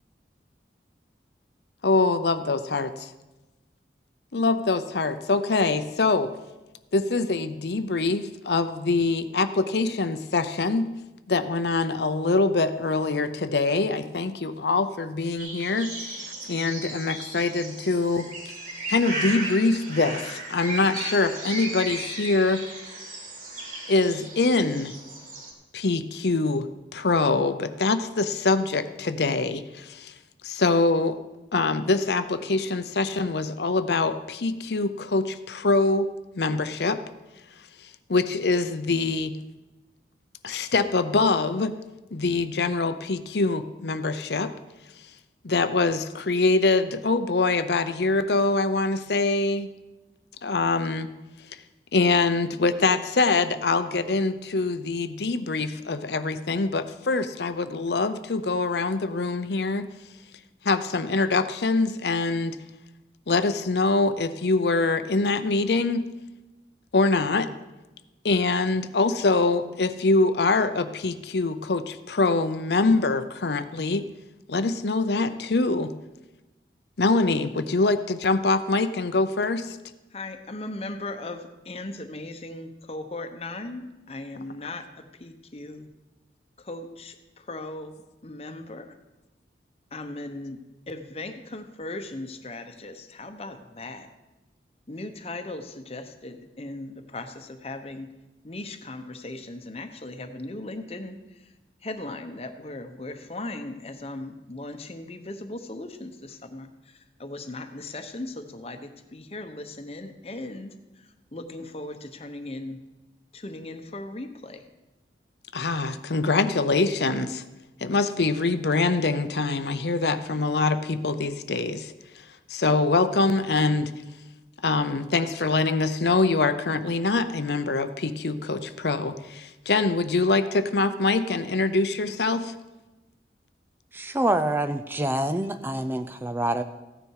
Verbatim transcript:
Oh, love those hearts. Love those hearts. Okay, so this is a debrief of the application session that went on a little bit earlier today. I thank you all for being here, and I'm excited to kind of debrief this. I'm not sure if anybody here is in P Q Pro, but that's the subject today. So um, this application session was all about P Q Coach Pro membership, which is the step above the general P Q membership that was created, oh boy, about a year ago, I want to say. Um, and with that said, I'll get into the debrief of everything. But first, I would love to go around the room here, have some introductions, and let us know if you were in that meeting or not. And also, if you are a P Q Coach Pro member currently, let us know that too. Melanie, would you like to jump off mic and go first? Hi, I'm a member of Ann's Amazing Cohort nine. I am not a P Q Coach Pro member. I'm an event conversion strategist. How about that? New title suggested in the process of having niche conversations, and actually have a new LinkedIn headline that we're we're flying as I'm launching Be Visible Solutions this summer. I was not in the session, so delighted to be here, listening, and looking forward to turning in, tuning in for a replay. Ah, congratulations. It must be rebranding time. I hear that from a lot of people these days. So welcome, and um, thanks for letting us know you are currently not a member of P Q Coach Pro. Jen, would you like to come off mic and introduce yourself? Sure, I'm Jen. I'm in Colorado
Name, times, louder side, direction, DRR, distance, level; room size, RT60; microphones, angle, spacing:
voice 1, 1.8-3.1 4.3-6.3 6.9-10.9 11.3-15.9 16.5-18.3 18.9-22.6 23.9-24.9 25.7-30.1 30.4-31.2 31.5-37.0 38.1-39.4 40.4-41.8 42.1-44.5 45.4-49.7 50.4-51.1 51.9-59.9 60.6-62.6 63.3-66.1 66.9-67.5 68.2-74.1 74.5-76.0 77.0-79.8 115.5-117.4 117.8-121.9 122.5-123.9 124.6-132.5, left 3 dB, 70° left, 11 dB, 0.7 m, -24 dB
sound 1, 15.4-25.5, right 2 dB, 45° right, 3.0 m, -35 dB
voice 2, 80.1-85.9 86.6-88.0 88.2-88.9 89.9-90.6 90.9-94.1 94.9-98.1 98.4-101.2 101.8-112.8 113.3-114.6, left 2 dB, 35° left, 7 dB, 1.0 m, -38 dB
voice 3, 133.9-136.6, right 1 dB, 10° right, 10 dB, 0.4 m, -26 dB
15.5 x 9.7 x 4.8 m, 1.1 s
head